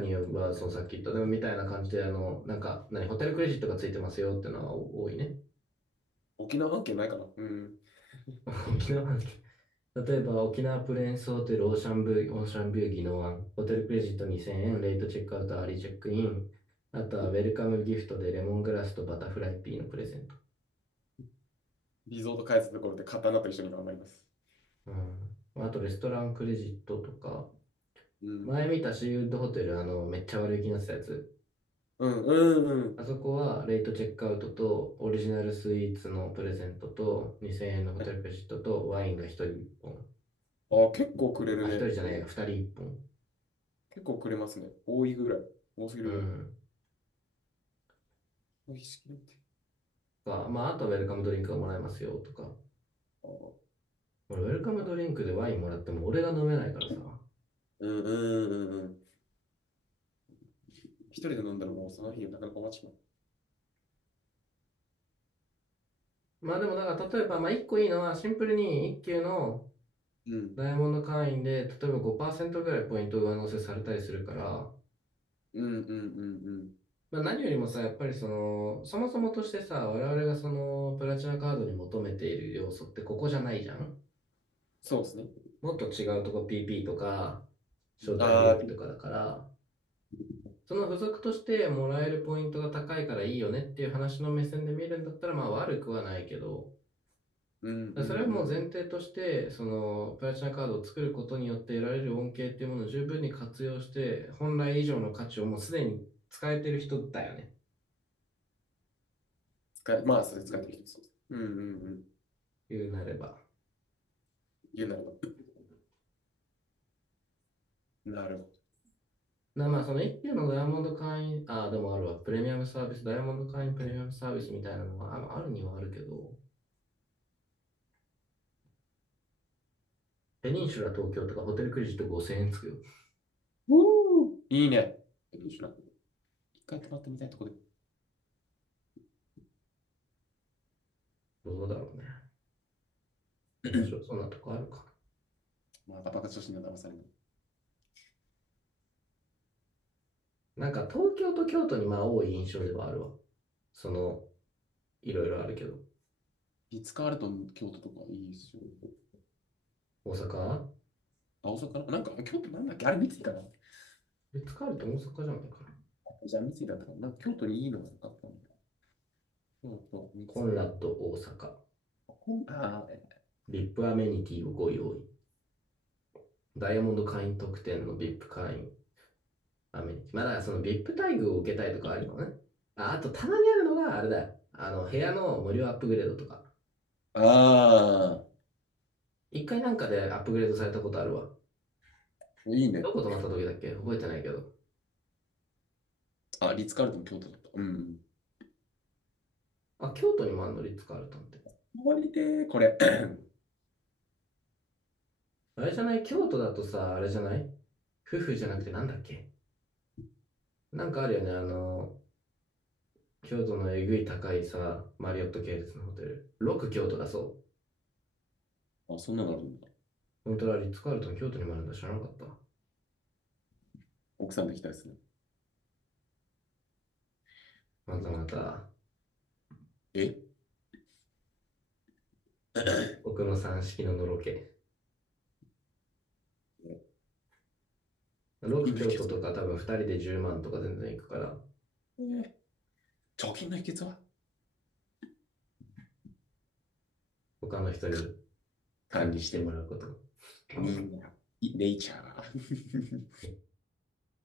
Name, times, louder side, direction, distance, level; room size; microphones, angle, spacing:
voice 1, 0.0-5.3 8.5-9.3 10.0-16.4 16.9-20.3 24.9-25.2 25.6-27.4 28.4-31.2 33.0-40.0 41.6-43.0 46.0-46.5 50.3-52.5 54.3-57.1 66.4-69.6 70.6-74.7 77.1-83.9 85.6-87.4 88.0-89.4 90.7-96.6 98.0-106.0 106.4-107.4 112.7-113.3 119.6-126.3 130.4-133.0 141.4-142.2 143.6-143.8 144.1-144.8 150.6-153.1 153.7-154.2 155.0-155.8 160.1-160.6 164.3-165.7 170.3-171.5 173.5-175.0 176.6-178.7 179.7-182.3 182.8-184.2 184.6-186.4 189.3-191.2 192.8-194.4 199.8-201.3 205.6-207.4 208.1-209.2 210.7-211.9 213.2-217.3 220.3-222.3 227.9-228.6 232.6-232.8 233.2-234.4 238.4-241.4 247.5-248.1 248.9-249.9 250.2-250.7, right 1 dB, 5° right, 0.7 m, -33 dB
voice 2, 6.4-7.7 22.1-24.1 28.2-28.5 32.0-32.9 40.7-41.8 44.1-45.4 45.8-46.2 48.7-49.2 53.2-53.4 57.8-58.9 61.1-62.7 70.3-70.5 75.5-76.7 84.9-85.3 88.0-88.7 97.6-98.5 109.9-110.8 111.3-112.0 114.7-115.1 118.1-118.4 133.7-134.9 135.3-135.7 136.7-137.5 143.6-143.9 145.9-147.0 156.7-158.7 161.4-163.4 163.7-163.8 166.2-167.9 169.6-170.3 170.6-170.7 172.3-173.0 187.1-188.2 192.5-192.8 196.4-198.0 201.7-203.2 218.9-219.6 224.2-224.9 227.9-228.1 228.4-228.5 229.9-230.1 232.5-233.0 236.6-236.8 238.6-238.8 242.0-242.3 243.2-243.9 247.9-248.0 248.9-249.5 250.6-251.1 251.4-253.3, left 2 dB, 55° left, 0.5 m, -30 dB
4.9 x 2.0 x 2.4 m
head